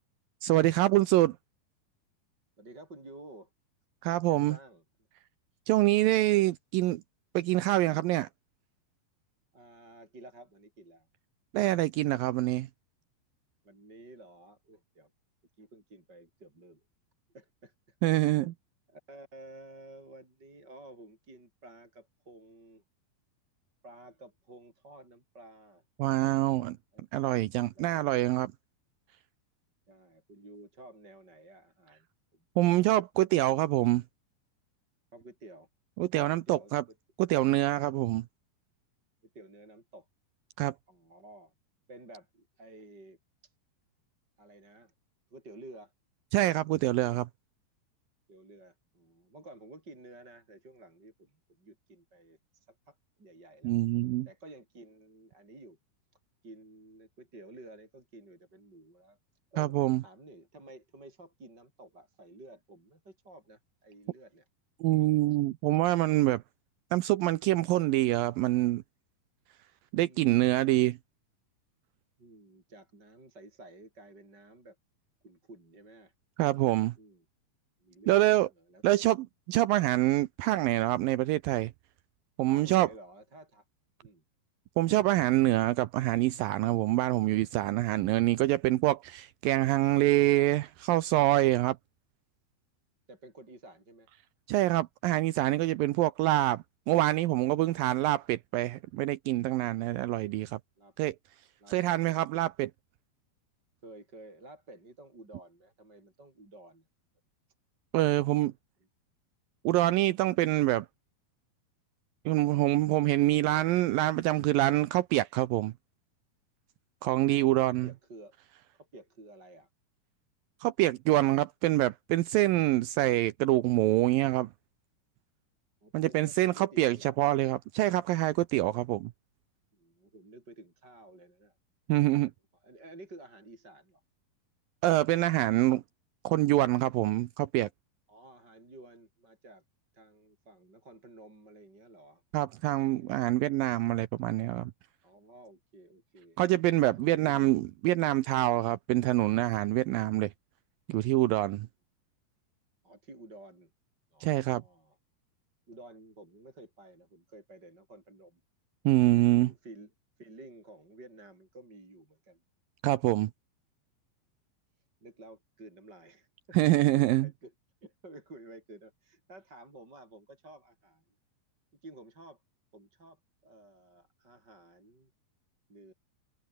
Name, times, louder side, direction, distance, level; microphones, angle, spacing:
voice 1, 0.4-1.4 4.0-4.6 5.7-7.0 7.3-8.3 11.5-12.7 18.0-18.5 26.0-26.8 27.1-28.5 32.6-34.0 36.0-36.8 37.2-38.2 40.6-40.7 46.3-47.3 53.6-54.3 59.6-60.0 64.8-66.4 66.9-68.8 69.9-71.0 76.4-76.9 78.1-78.5 78.8-79.2 79.5-81.7 82.4-82.9 84.8-91.8 94.5-100.6 101.0-101.2 101.7-102.7 107.9-108.5 109.6-110.9 112.3-115.7 117.0-117.9 120.6-124.5 125.9-129.1 131.9-132.3 134.8-135.8 136.2-137.7 142.3-144.7 146.4-150.3 150.9-151.7 154.2-154.6 158.9-159.5 162.8-163.3 166.5-167.3, right 16 dB, 80° right, 2.4 m, -26 dB
voice 2, 2.6-3.5 4.1-4.8 9.5-11.1 13.6-15.1 15.6-16.8 17.3-17.9 18.9-22.8 23.8-25.8 26.9-27.2 27.7-28.1 29.9-32.1 32.3-32.4 35.1-35.7 36.3-37.0 39.2-40.1 40.9-41.5 41.9-43.2 43.4-43.5 44.4-44.9 45.3-45.9 48.3-53.7 54.3-55.8 56.4-59.2 59.5-59.7 60.0-64.5 72.2-74.8 75.2-76.1 77.0-77.2 77.8-78.2 78.6-79.2 82.5-83.6 84.0-84.2 93.1-94.1 97.6-97.8 100.8-101.0 101.6-102.0 103.8-106.9 113.0-113.1 117.3-117.5 117.8-118.4 118.7-119.7 125.8-127.2 129.7-131.6 132.6-134.0 138.1-139.6 139.9-142.2 142.9-143.2 145.0-146.4 147.0-147.5 152.8-153.7 154.1-155.0 155.7-158.4 159.1-159.9 160.2-162.4 165.0-167.5 167.8-171.0 171.8-172.4 172.7-175.1 175.7-175.9, right 2 dB, 25° right, 6.7 m, -52 dB
omnidirectional pair, 4.3 m